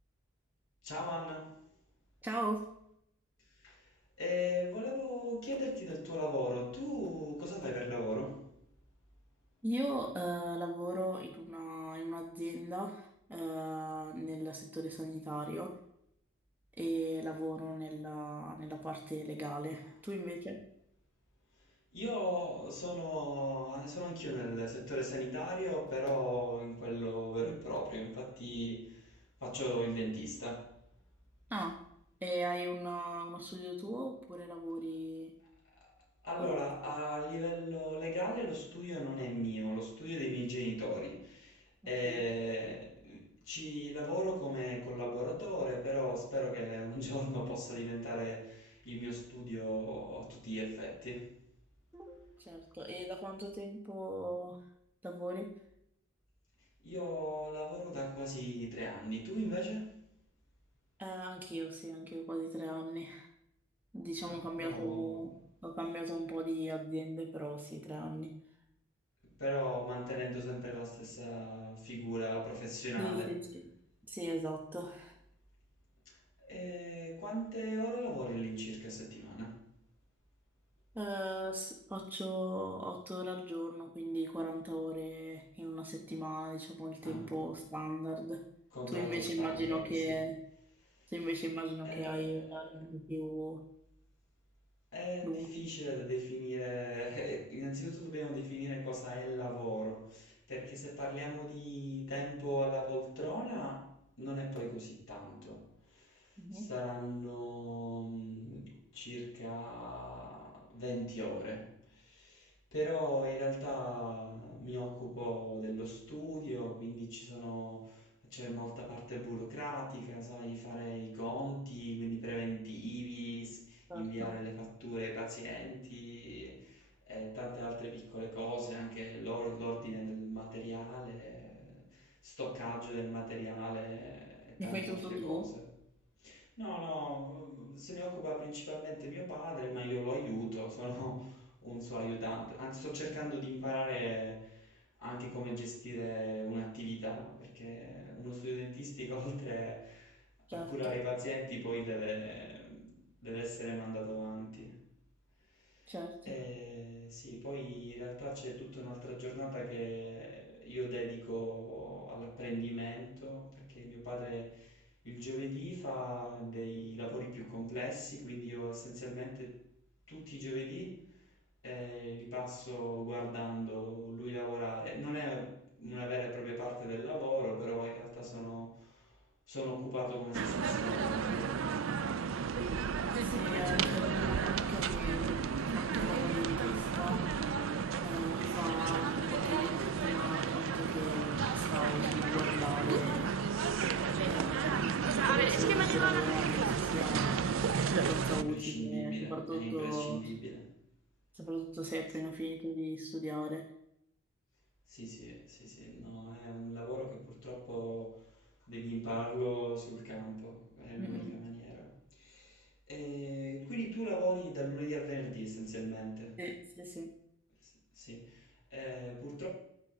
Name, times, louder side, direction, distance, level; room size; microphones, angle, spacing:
voice 1, 0.8-1.6 3.6-3.8 4.2-8.5 21.9-30.8 35.8-35.9 36.2-51.4 56.8-60.0 64.2-65.3 69.4-73.3 76.1-79.6 87.0-87.5 88.7-90.2 91.8-92.6 94.9-103.9 104.2-135.7 136.2-150.2 150.5-154.8 156.2-169.6 170.1-171.1 171.6-179.1 179.5-181.6 183.4-184.7 198.3-200.7 204.9-208.3 208.7-216.4 217.9-219.5, equal, 85° left, 4.5 m, -39 dB
voice 2, 2.2-2.7 9.6-15.7 16.8-20.6 31.5-31.7 32.2-35.3 36.4-36.7 41.8-42.2 51.9-54.6 55.0-55.5 61.0-63.3 63.9-65.3 65.6-68.3 73.0-73.7 74.1-75.1 80.9-88.4 88.9-90.4 91.1-93.6 95.2-95.5 106.4-106.7 123.9-124.3 134.6-135.5 150.5-150.7 155.9-156.1 183.2-187.2 188.0-193.3 194.3-197.6 197.9-200.2 201.3-203.6 211.0-211.4 216.4-217.1, right 1 dB, 10° right, 1.1 m, -39 dB
sound 1, 180.3-198.4, right 6 dB, 75° right, 0.4 m, -32 dB
14.5 x 5.2 x 3.8 m
head